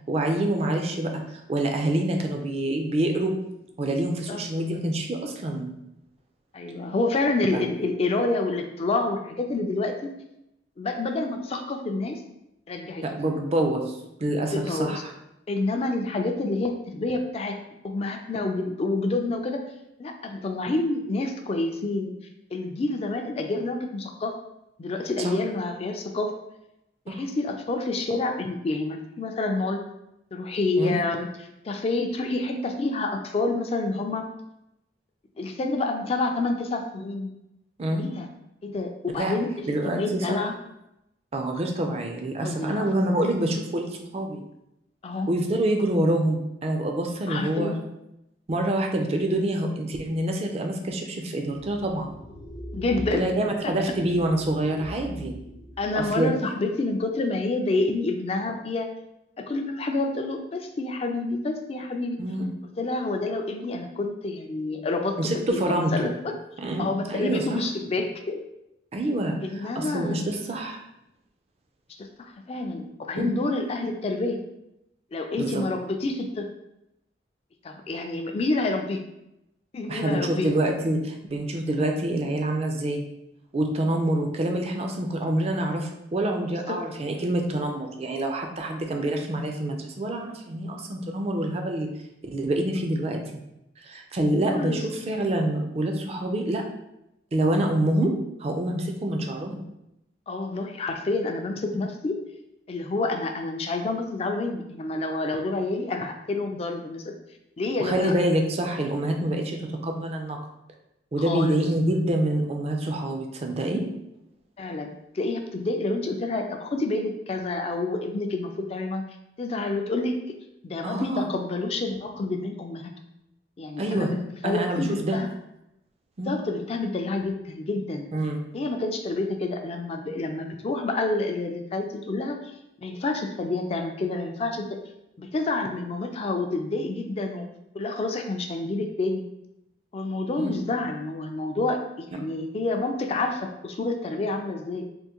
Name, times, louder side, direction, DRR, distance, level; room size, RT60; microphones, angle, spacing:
voice 1, 0.1-3.3 3.8-5.7 7.5-7.6 13.0-15.1 25.2-25.3 27.1-27.2 30.8-31.0 37.8-38.0 39.2-39.3 39.7-40.4 41.3-44.4 45.3-47.7 48.5-52.1 53.1-55.3 55.9-56.3 62.2-62.5 65.2-66.1 66.6-67.6 68.9-70.8 73.2-73.4 75.4-75.6 79.9-83.0 83.5-91.9 92.3-93.2 93.8-96.6 97.3-98.1 98.4-99.6 107.8-110.4 111.1-113.8 120.8-121.3 123.8-124.1 124.4-125.2 126.2-126.3 128.1-128.4 140.4-140.6, right 1 dB, 35° right, 3 dB, 0.4 m, -26 dB
voice 2, 6.5-10.1 10.8-12.2 12.7-13.0 14.5-15.0 15.5-17.6 17.8-19.6 20.0-22.2 22.5-24.3 24.8-26.3 27.1-29.8 30.3-34.2 35.4-37.3 38.0-38.3 38.6-39.5 39.9-40.5 42.4-42.9 45.0-45.3 47.3-47.8 52.7-53.2 53.6-53.8 55.8-58.9 59.4-62.2 62.8-66.3 66.8-68.4 69.4-70.4 72.0-74.4 75.1-76.5 77.6-79.0 79.7-80.5 86.5-86.8 94.4-94.8 100.3-102.2 102.7-107.1 107.6-108.1 111.3-111.6 114.6-119.0 119.4-120.2 120.6-122.9 123.6-125.3 126.2-128.1 128.5-132.5 132.8-134.8 135.2-137.5 137.7-139.3 139.9-144.9, left 2 dB, 35° left, 4 dB, 0.3 m, -28 dB
sound 1, 51.4-56.3, equal, 70° left, 0.6 m, -41 dB
3.6 x 2.6 x 2.9 m, 0.86 s
head